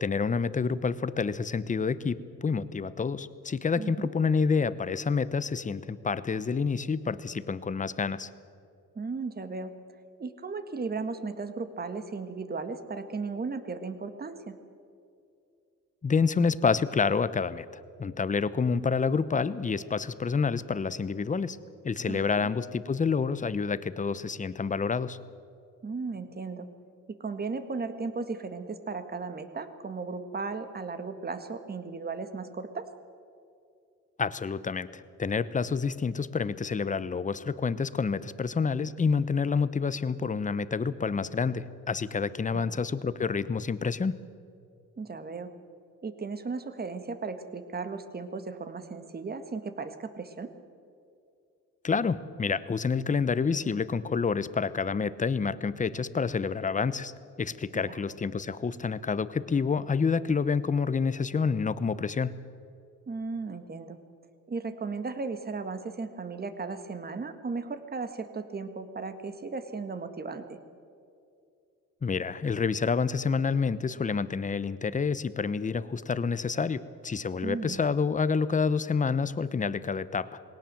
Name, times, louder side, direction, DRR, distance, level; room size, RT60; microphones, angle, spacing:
voice 1, 0.0-8.3 16.0-17.7 18.0-21.6 21.8-25.2 34.2-44.2 51.8-57.1 57.4-62.3 72.0-80.4, left 5 dB, 25° left, 15 dB, 0.8 m, -28 dB
voice 2, 3.8-4.1 8.9-9.7 10.2-14.6 22.1-22.5 25.8-26.7 27.1-32.9 42.5-42.7 45.0-45.5 46.0-50.5 57.7-58.0 63.1-64.0 64.5-70.6 77.4-77.8, right 4 dB, 30° right, 9 dB, 1.7 m, -36 dB
20.0 x 18.0 x 7.6 m, 2.5 s
cardioid pair, 90°, 30 cm